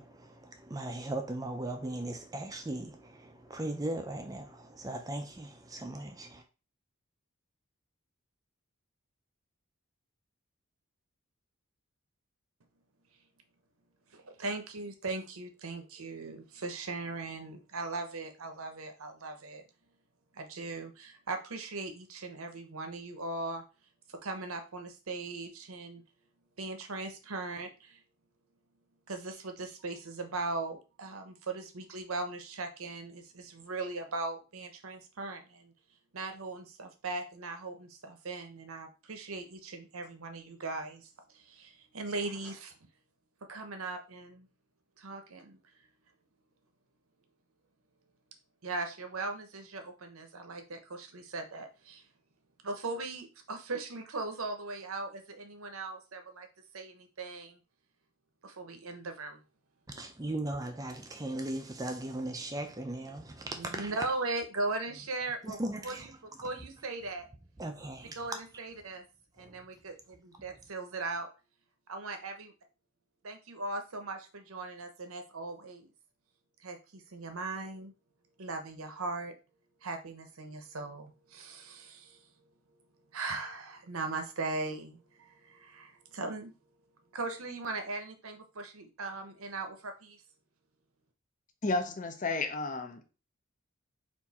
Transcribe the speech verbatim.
my health and my well-being is actually pretty good right now. So I thank you so much. Thank you, thank you, thank you for sharing. I love it, I love it, I love it. I do. I appreciate each and every one of you all for coming up on the stage and being transparent, because this is what this space is about. Um, for this weekly wellness check-in, it's, it's really about being transparent and not holding stuff back and not holding stuff in. And I appreciate each and every one of you guys and ladies for coming up and talking. Yes, your wellness is your openness. I like that Coach Lee said that. Before we officially close all the way out, is there anyone else that would like to say anything before we end the room? You know I gotta can't leave without giving a shaker now. You know it. Go ahead and share it. Well, before you before you say that, okay. Go ahead and say this, and then we could and that seals it out. I want every thank you all so much for joining us, and as always, have peace in your mind, love in your heart, happiness in your soul. Namaste. So, Coach Lee, you want to add anything before she um end out with her piece? Yeah, I was just gonna say, um,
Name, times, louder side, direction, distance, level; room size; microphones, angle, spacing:
voice 1, 0.0-6.4 59.9-64.1 65.4-66.5 67.6-68.3 69.4-69.6, right 1 dB, 15° right, 0.4 m, -38 dB
voice 2, 14.1-19.6 20.3-23.6 24.1-26.0 26.6-28.0 29.1-35.7 36.1-42.7 43.5-44.5 45.0-45.6 48.6-52.0 52.6-56.5 56.7-57.6 58.4-59.4 63.6-65.6 65.8-67.3 68.2-69.0 69.4-71.3 71.9-72.5 73.2-75.9 76.6-77.9 78.4-79.3 79.8-82.2 83.1-86.5 87.1-90.2, right 3 dB, 75° right, 0.9 m, -39 dB
voice 3, 91.6-93.0, left 3 dB, 35° left, 0.6 m, -32 dB
4.5 x 2.6 x 4.1 m
head